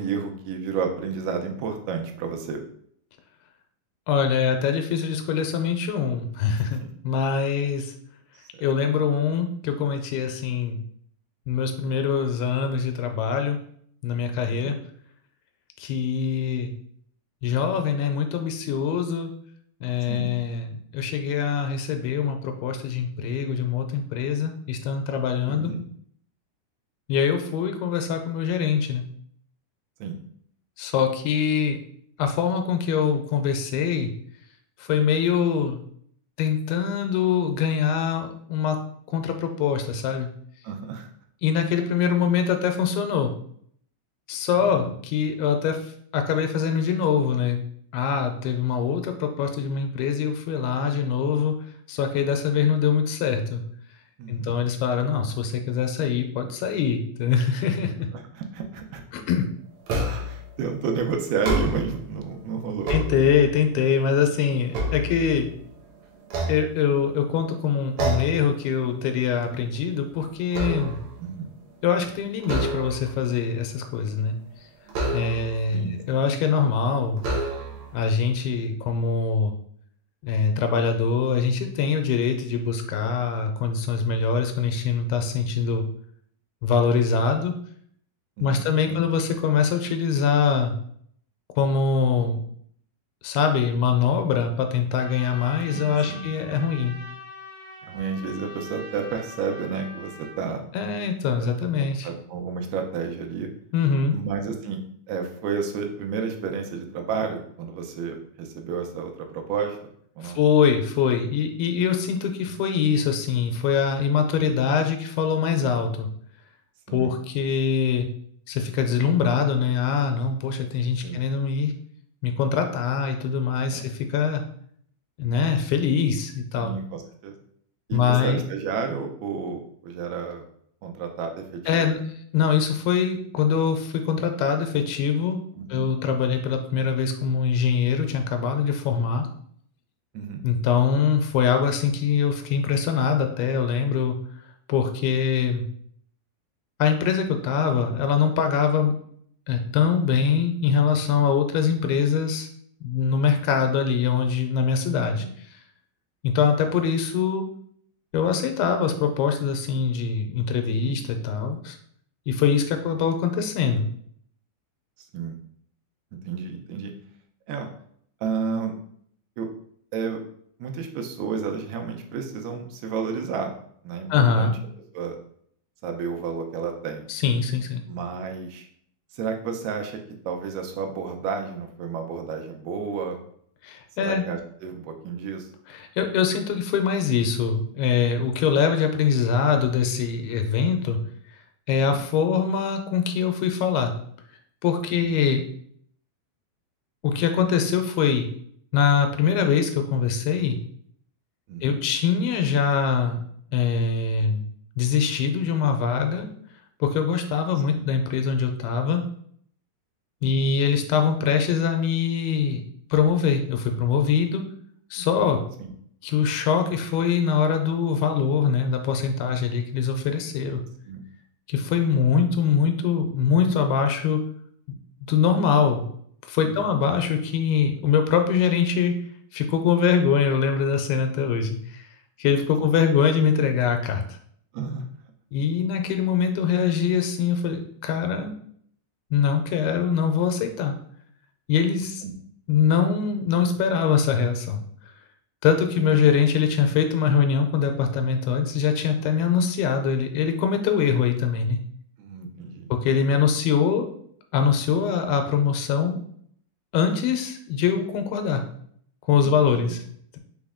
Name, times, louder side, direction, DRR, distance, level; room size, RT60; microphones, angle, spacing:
voice 1, 0.0-2.6 6.8-6.9 8.4-8.6 14.4-14.8 20.1-20.3 25.5-25.8 30.0-30.2 40.6-41.1 42.2-42.4 44.6-44.9 54.2-54.5 58.1-59.0 60.0-62.9 71.2-71.5 75.7-76.2 88.4-89.0 95.7-96.2 97.8-100.6 102.0-103.5 104.1-104.8 105.1-109.9 110.2-110.4 114.4-114.5 116.9-117.1 121.0-121.2 123.7-123.8 126.6-127.3 127.9-130.5 130.8-131.9 135.6-135.9 140.1-140.4 155.2-155.3 160.8-160.9 165.1-165.4 166.2-166.9 167.5-167.7 168.2-168.7 169.4-169.5 169.9-170.2 170.6-173.5 173.8-174.5 174.9-175.2 175.8-177.1 177.9-178.7 179.1-180.0 180.3-183.2 184.0-185.5 191.7-192.1 194.9-195.3 201.5-201.8 207.7-207.8 210.2-210.5 215.6-215.7 220.9-221.0 226.4-226.8 234.5-234.8 242.0-242.1 245.8-245.9 252.0-252.7 259.2-259.6, right 6 dB, 90° right, 3 dB, 2.6 m, -31 dB
voice 2, 4.1-7.9 8.6-10.8 11.5-13.6 14.0-14.8 15.8-16.7 17.4-19.3 19.8-25.7 27.1-29.0 30.8-31.8 32.2-34.1 34.8-35.8 36.4-38.8 39.1-40.3 41.4-43.3 44.3-45.8 46.1-47.6 47.9-51.5 51.9-53.6 54.3-58.1 59.1-59.5 62.9-65.5 66.5-71.0 71.8-74.4 75.1-77.3 77.9-79.5 80.2-85.9 86.6-87.5 88.4-90.8 91.6-92.4 93.2-96.9 100.7-102.1 103.7-104.1 110.2-116.1 116.9-118.1 118.5-121.7 122.2-124.4 125.2-126.7 127.9-128.4 131.7-132.0 132.3-135.4 135.7-139.3 140.4-144.2 144.7-145.7 146.8-148.9 149.5-152.5 152.8-155.3 156.2-157.5 158.1-161.8 162.3-163.9 174.1-174.5 177.1-177.8 183.6-184.2 185.7-191.0 191.7-193.9 194.6-195.4 197.0-198.3 198.7-200.6 201.6-203.2 203.5-204.4 204.8-206.3 206.8-209.0 210.2-212.6 212.9-214.4 214.9-215.4 216.0-220.6 221.5-224.2 225.0-225.9 226.3-228.9 229.3-231.8 232.2-234.2 235.3-238.3 239.1-240.8 241.5-242.0 242.5-244.6 245.4-251.6 252.7-253.9 254.3-256.0 256.7-258.4 259.1-259.8, left 7 dB, 90° left, 6 dB, 2.6 m, -23 dB
sound 1, 59.9-60.4 61.3-62.1 62.6-63.7 64.2-65.7 66.2-67.2 68.0-68.5 68.8-69.1 69.5-71.2 72.4-73.2 74.9-75.7 76.4-76.5 77.2-77.9, right 1 dB, 75° right, 1.7 m, -28 dB
Trumpet, 94.9-100.4, left 1 dB, 70° left, 0.9 m, -43 dB
6.2 x 2.1 x 3.5 m, 0.64 s
omnidirectional pair, 4.3 m